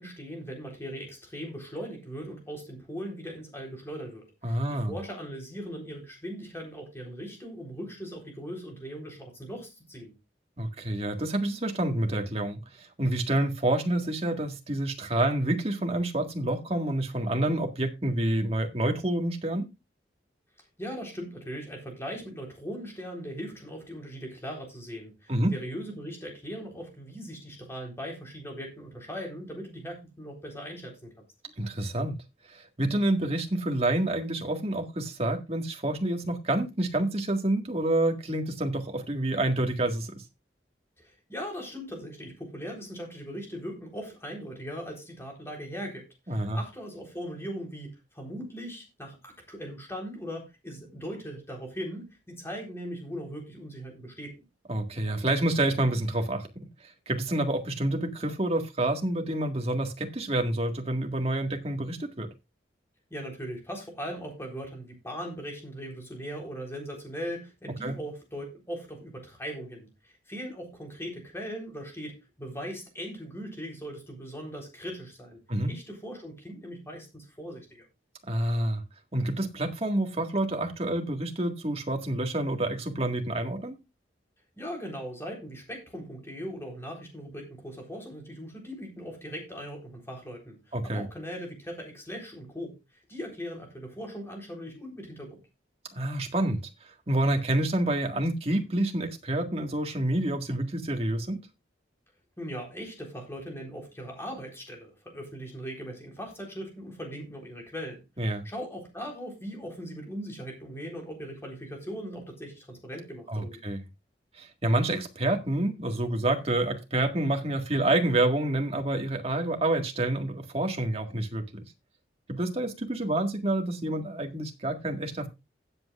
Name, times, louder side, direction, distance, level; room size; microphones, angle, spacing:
voice 1, 0.0-10.1 20.8-31.2 41.0-54.4 63.1-75.4 75.7-77.8 84.6-90.6 90.8-92.8 93.1-95.4 102.4-108.0 108.4-113.6, equal, 15° left, 3.9 m, -39 dB
voice 2, 4.4-4.9 10.6-19.7 25.3-25.5 31.6-32.2 32.5-40.2 46.3-46.6 54.7-56.5 56.8-62.3 67.8-67.9 75.5-75.7 78.3-78.8 79.1-83.8 90.7-91.1 95.9-96.6 96.8-101.4 108.2-108.5 113.3-113.8 114.4-121.6 122.3-125.3, right 1 dB, 35° right, 1.8 m, -28 dB
16.5 x 8.0 x 2.5 m
head